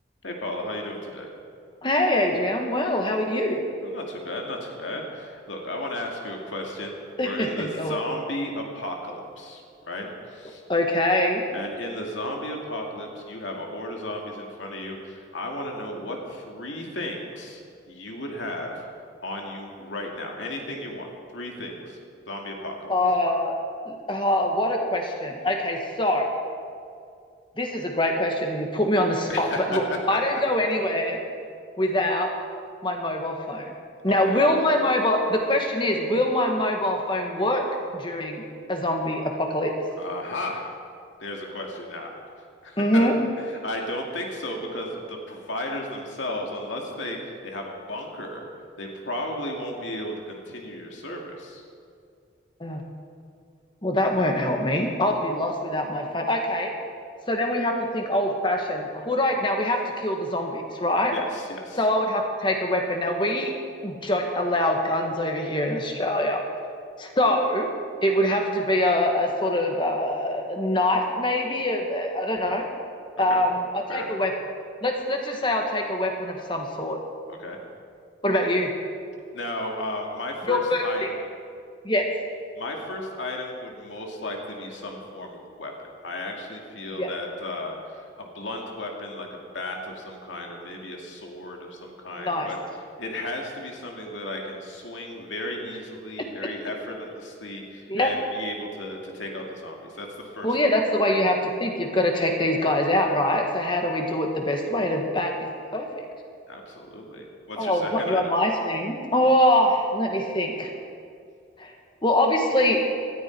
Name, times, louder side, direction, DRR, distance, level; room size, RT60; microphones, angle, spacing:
voice 1, 0.2-1.3 3.8-10.6 11.5-17.6 17.9-18.8 19.2-21.1 21.3-22.0 22.3-22.9 29.3-30.4 34.1-34.4 40.0-40.8 41.2-42.1 42.6-43.1 43.4-48.5 48.8-51.6 61.1-61.8 73.3-73.4 73.9-74.1 77.3-77.6 79.3-81.1 82.6-85.7 86.0-92.6 93.0-100.5 101.1-101.2 103.8-103.9 106.5-108.3, left 1 dB, 80° left, 0 dB, 2.3 m, -34 dB
voice 2, 1.8-3.6 7.2-8.0 10.7-11.4 22.9-23.5 23.8-26.3 27.6-31.2 31.8-32.3 32.8-33.7 34.0-37.6 37.9-38.4 38.7-39.7 42.8-43.2 52.6-52.8 53.8-56.7 57.3-61.1 61.8-63.5 63.8-66.4 67.0-67.7 68.0-72.7 73.2-74.3 74.8-77.0 78.2-78.7 80.5-80.8 81.8-82.1 87.0-87.1 92.2-92.5 97.9-98.1 100.4-106.0 107.6-110.7 111.6-111.7 112.0-112.8, left 1 dB, 25° left, 2 dB, 1.7 m, -24 dB
19.5 x 13.5 x 4.7 m, 2.3 s
head